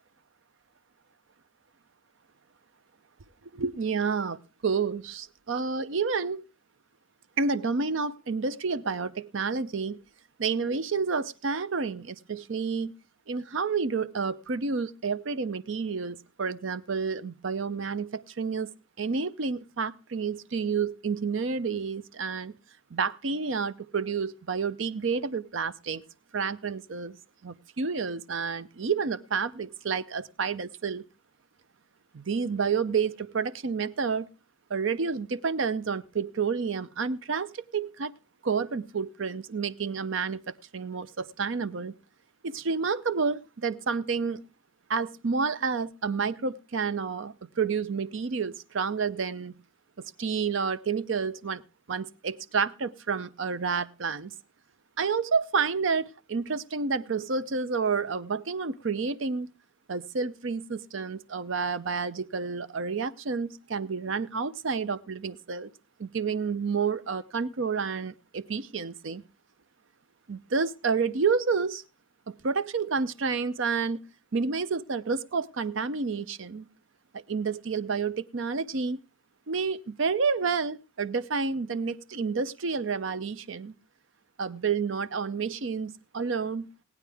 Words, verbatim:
Yeah, of course. Uh, even in the domain of industrial biotechnology, the innovations are staggering, especially in how we do, uh, produce everyday materials. For example, biomanufacturing is enabling factories to use engineered yeast and bacteria to produce biodegradable plastics, fragrances, uh, fuels, and even the fabrics like a spider silk. These bio-based production methods reduce dependence on petroleum and drastically cut carbon footprints, making a manufacturing more sustainable. It's remarkable that something as small as a microbe can uh, produce materials stronger than steel or chemicals when, once extracted from uh, rare plants. I also find it interesting that researchers are uh, working on creating uh, cell-free systems uh, where biological uh, reactions can be run outside of living cells, giving more uh, control and efficiency. This uh, reduces uh, production constraints and minimizes the risk of contamination. Uh, industrial biotechnology may very well uh, define the next industrial revolution, uh, built not on machines alone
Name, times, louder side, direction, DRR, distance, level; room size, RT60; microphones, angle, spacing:
voice 1, 3.5-6.4 7.4-10.0 10.4-12.9 13.3-22.5 22.9-26.0 26.3-27.2 27.4-31.0 32.1-34.3 34.7-38.1 38.4-41.9 42.4-44.4 44.9-49.6 50.0-51.6 51.9-54.3 55.0-59.5 59.9-65.7 66.0-69.2 70.3-71.8 72.3-74.0 74.3-76.7 77.1-79.0 79.5-83.7 84.4-86.7, right 5 dB, 65° right, 15 dB, 0.6 m, -30 dB
17.5 x 9.4 x 3.4 m, 0.30 s
head